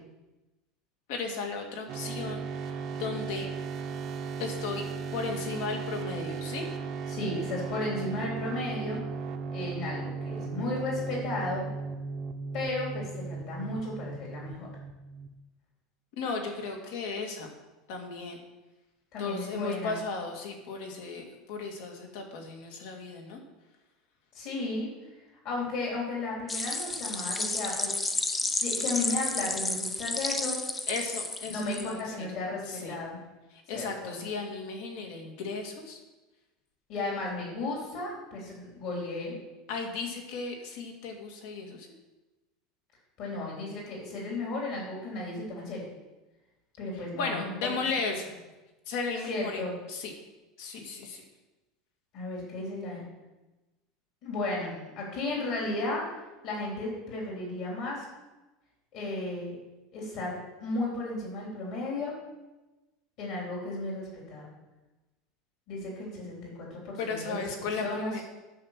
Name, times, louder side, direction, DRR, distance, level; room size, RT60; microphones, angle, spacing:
voice 1, 1.1-3.5 4.4-4.9 5.1-6.7 16.1-17.5 17.9-18.4 19.2-23.4 30.9-32.3 32.7-33.0 33.7-36.0 39.7-41.9 47.1-48.3 48.9-49.6 49.9-50.1 50.6-51.2 67.0-68.2, left 4 dB, 65° left, 3 dB, 2.2 m, -35 dB
sound 1, 1.9-15.4, right 4 dB, 35° right, 0.8 m, -36 dB
voice 2, 7.1-9.0 9.5-11.7 12.5-14.7 19.1-20.0 24.3-24.9 25.4-28.0 28.5-30.6 31.5-33.2 33.7-34.2 36.9-39.4 43.2-45.9 46.8-47.7 49.3-49.8 52.1-53.0 54.2-56.0 56.4-58.1 58.9-59.6 59.9-60.3 60.6-62.2 63.2-64.5 65.7-68.2, left 2 dB, 45° left, -3 dB, 3.6 m, -34 dB
sound 2, 26.5-32.0, left 3 dB, 10° left, 0.6 m, -31 dB
10.0 x 6.0 x 7.4 m, 1.1 s
supercardioid pair, 170°, 0 cm